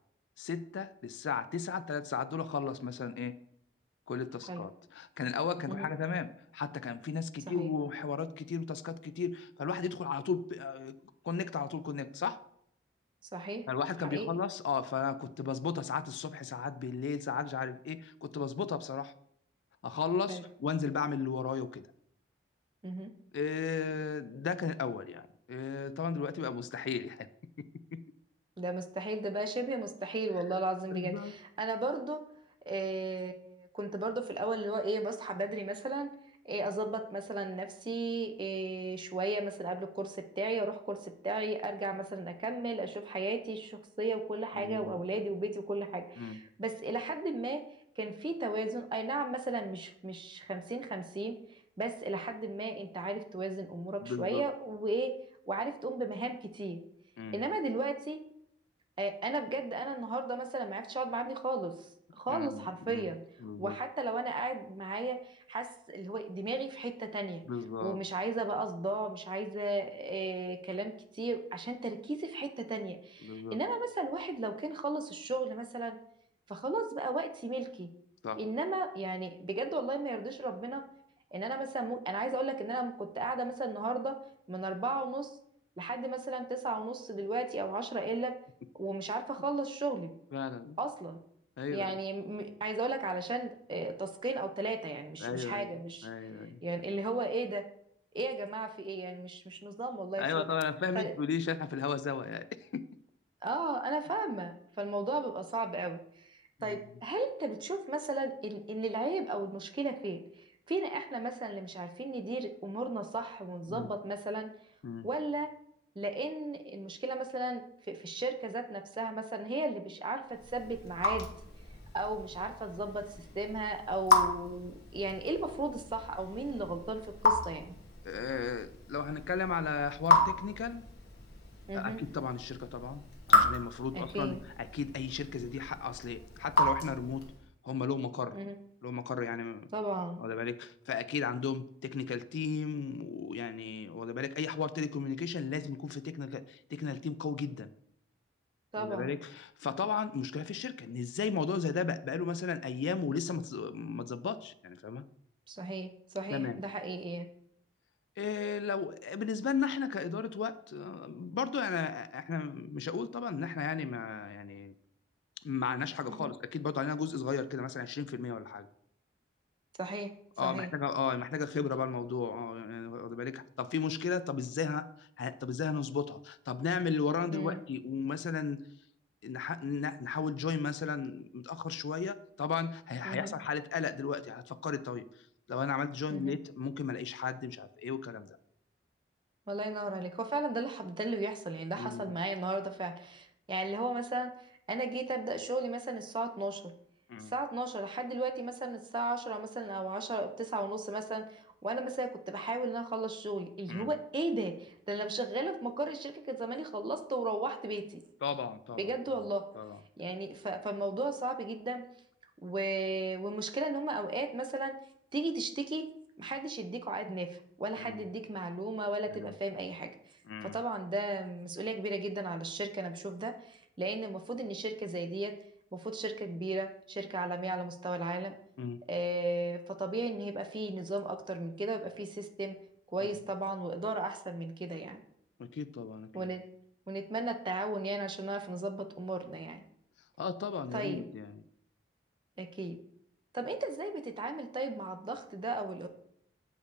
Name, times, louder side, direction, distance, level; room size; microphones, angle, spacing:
voice 1, 0.4-3.4 4.1-11.0 11.2-12.4 13.7-19.1 19.8-21.9 23.3-27.3 27.6-27.7 27.9-28.0 30.9-31.3 44.5-45.0 46.2-46.4 54.0-54.4 57.2-57.4 62.3-63.1 63.4-63.8 67.5-68.0 73.2-73.6 78.2-78.4 90.3-90.8 91.6-92.0 95.2-95.7 96.0-96.6 100.2-102.9 106.6-106.8 113.7-113.9 114.8-115.1 128.0-130.8 131.7-133.0 133.3-134.4 134.7-137.3 137.6-138.4 138.8-139.7 140.2-147.7 148.8-155.1 156.3-156.6 158.2-164.7 165.4-168.7 170.4-178.6 179.2-185.0 185.5-188.4 191.8-192.1 197.1-197.3 203.7-203.9 208.2-208.9 209.6-209.8 217.8-218.0 219.1-219.3 220.3-220.6 228.6-228.8 233.0-233.1 235.4-236.3 240.2-241.4, left 6 dB, 90° left, 0.3 m, -35 dB
voice 2, 13.3-13.6 14.0-14.3 20.3-20.4 22.8-23.1 28.6-32.2 32.7-36.1 36.4-47.6 48.0-55.1 55.5-56.8 57.3-58.2 59.0-63.2 63.6-67.4 67.8-76.0 76.5-77.9 78.4-80.8 81.3-84.1 84.5-85.3 85.8-88.3 88.8-90.1 90.8-91.2 91.7-96.1 96.6-97.6 98.1-100.4 100.9-101.1 103.4-110.2 110.7-114.5 115.0-115.5 116.0-117.6 117.9-121.3 121.9-123.0 123.4-127.8 131.7-132.0 133.9-134.4 138.3-138.6 139.7-140.2 148.7-149.1 155.5-157.3 166.1-166.3 169.8-170.1 170.4-170.7 177.3-177.6 183.0-183.3 186.1-186.4 189.5-196.7 197.3-208.0 208.8-209.4 210.0-211.8 212.4-214.7 215.1-215.9 216.2-219.9 220.4-225.3 225.7-228.4 228.9-232.6 232.9-235.0 236.1-236.4 236.9-239.6 240.7-241.0 242.4-242.8 243.3-245.9, right 2 dB, 25° right, 0.4 m, -35 dB
Raindrop / Drip, 120.3-137.5, left 3 dB, 70° left, 1.1 m, -33 dB
8.1 x 5.1 x 2.5 m
head